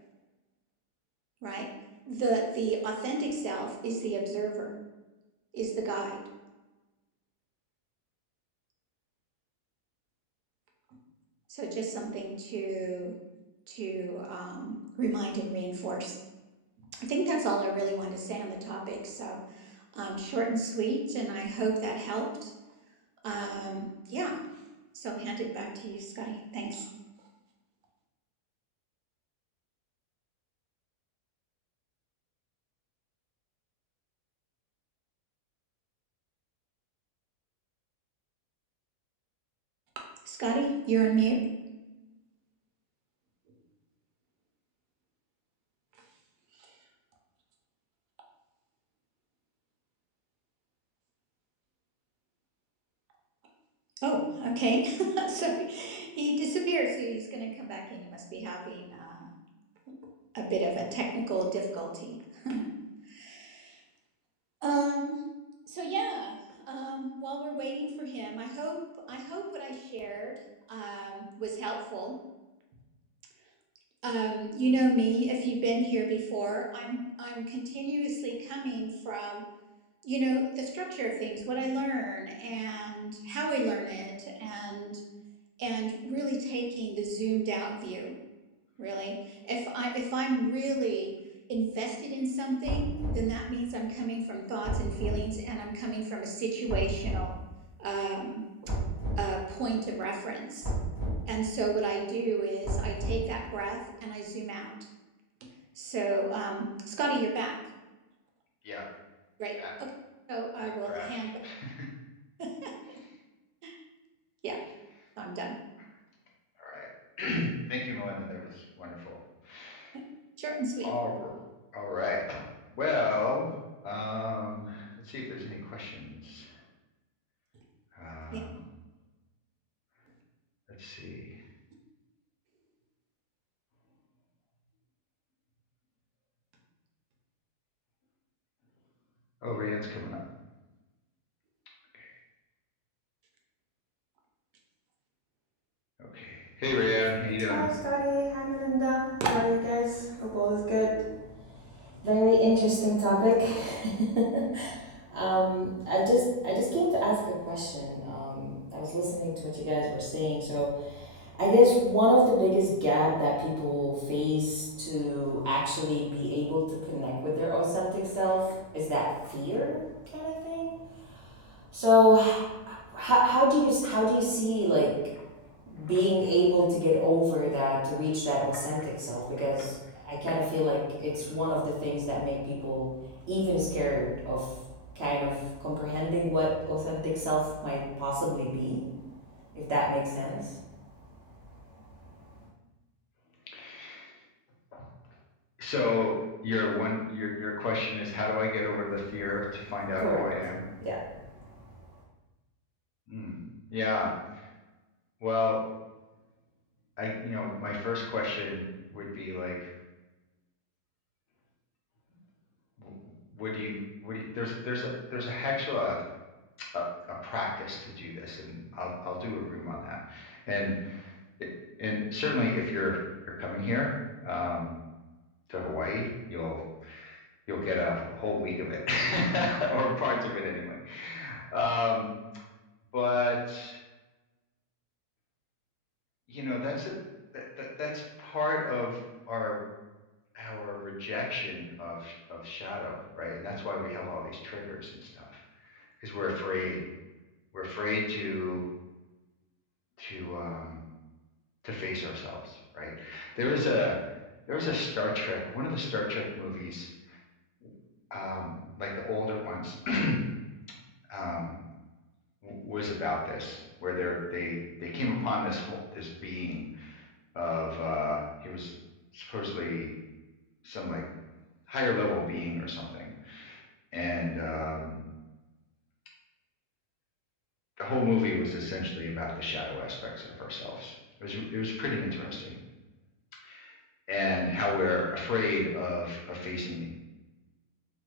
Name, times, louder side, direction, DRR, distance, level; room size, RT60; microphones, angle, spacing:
voice 1, 2.1-4.7 5.5-6.2 11.5-13.1 13.7-16.1 17.0-22.5 23.2-24.4 24.9-26.9 40.3-41.4 54.0-59.3 59.9-60.0 60.3-62.7 63.1-63.8 64.6-65.2 65.7-66.4 66.7-68.8 69.1-70.4 70.7-72.2 74.0-79.4 80.0-85.0 85.6-88.1 88.8-91.1 91.5-97.3 97.8-98.7 99.2-100.7 101.3-104.7 105.4-105.5 105.8-107.6 109.4-109.9 110.3-111.3 112.4-112.7 113.6-113.8 114.4-114.6 115.2-115.6 120.4-120.9 128.3-128.4 149.2-149.3 150.9-151.0, right 3 dB, 90° right, 2 dB, 1.2 m, -32 dB
sound 1, 92.6-93.3 94.6-95.2 96.7-97.2 98.7-99.2 100.6-101.2 102.6-103.4, right 1 dB, 15° left, 0.7 m, -31 dB
voice 2, 110.6-111.9 116.6-116.9 117.2-119.2 119.4-119.9 120.8-121.4 121.7-122.5 122.7-123.5 123.8-126.6 127.9-128.6 130.7-131.4 139.4-140.2 141.9-142.1 146.0-147.7 175.8-175.9 193.5-194.1 194.7-194.8 195.6-196.1 196.4-200.6 203.1-203.4 203.7-204.5 205.2-205.6 207.0-209.8 212.8-212.9 213.4-216.0 216.7-216.9 217.2-221.5 221.8-223.0 223.4-223.9 224.2-224.7 225.5-232.1 232.9-233.8 236.3-236.9 237.3-239.0 239.3-239.6 240.3-246.8 247.5-248.6 250.0-250.8 251.6-254.2 254.5-257.2 257.6-257.7 258.1-260.2 261.1-261.5 262.4-267.1 267.3-268.7 269.1-269.9 270.6-271.0 271.7-273.6 273.9-275.0 277.8-280.9 281.2-282.6 283.4-283.8 284.1-286.9, left 3 dB, 85° left, -1 dB, 1.3 m, -32 dB
voice 3, 147.5-150.9 151.8-169.8 170.1-170.7 171.1-171.3 171.7-174.9 175.7-182.9 183.3-184.6 184.9-188.9 189.5-190.4 200.0-200.2 200.8-201.0, equal, 55° right, -5 dB, 0.7 m, -27 dB
3.0 x 2.4 x 3.1 m, 1.1 s
omnidirectional pair, 1.7 m